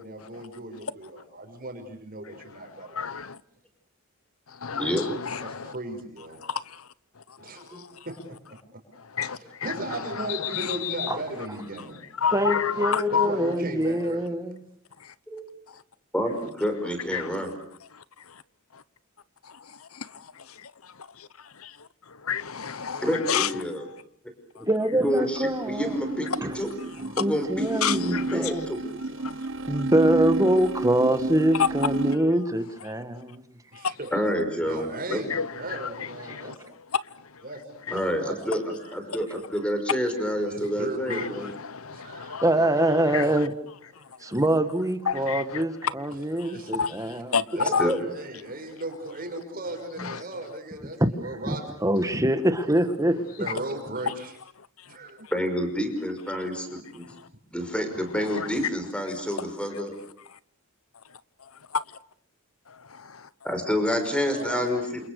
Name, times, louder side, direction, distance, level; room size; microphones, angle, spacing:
voice 1, 0.0-2.9 5.4-6.4 7.4-7.7 8.0-8.3 9.3-12.0 13.1-14.3 33.7-34.1 34.6-36.6 37.4-39.2 40.4-41.5 41.9-42.4 46.4-46.7 47.5-51.6 53.4-54.3 54.9-55.2 64.2-64.7, right 2 dB, 40° right, 6.2 m, -37 dB
voice 2, 2.3-3.4 4.5-5.7 6.4-6.9 7.1-8.0 8.9-11.5 11.8-11.9 12.2-13.3 15.0-15.1 15.7-15.8 17.1-17.4 17.9-18.4 18.7-18.8 19.4-19.5 21.6-21.7 22.1-23.5 23.9-24.0 24.6-24.7 27.8-28.5 29.2-29.8 31.5-31.7 32.1-32.2 32.8-33.2 33.7-34.0 35.3-37.4 37.9-38.0 41.1-43.5 43.9-44.4 45.1-45.9 46.2-47.9 50.0-50.2 53.5-53.6 54.1-54.2 54.6-55.0 57.0-57.3 58.2-58.6 60.3-60.4 61.1-62.0 62.7-63.3, left 6 dB, 80° left, 1.1 m, -31 dB
voice 3, 4.7-5.0 7.7-7.8 15.3-15.5 16.1-17.5 23.0-23.8 24.6-26.7 27.2-28.0 28.3-28.8 34.1-35.2 37.9-41.5 47.8-47.9 55.3-57.1 57.5-59.9 63.4-65.1, equal, 5° left, 5.4 m, -28 dB
voice 4, 12.3-14.6 24.7-25.9 26.4-26.5 27.2-28.7 29.7-33.4 42.4-43.5 44.2-47.3 47.8-48.0 51.5-51.6 51.8-53.4, right 1 dB, 15° right, 1.9 m, -24 dB
sound 1, 25.1-32.2, right 2 dB, 60° right, 1.1 m, -32 dB
29.0 x 28.0 x 6.8 m
head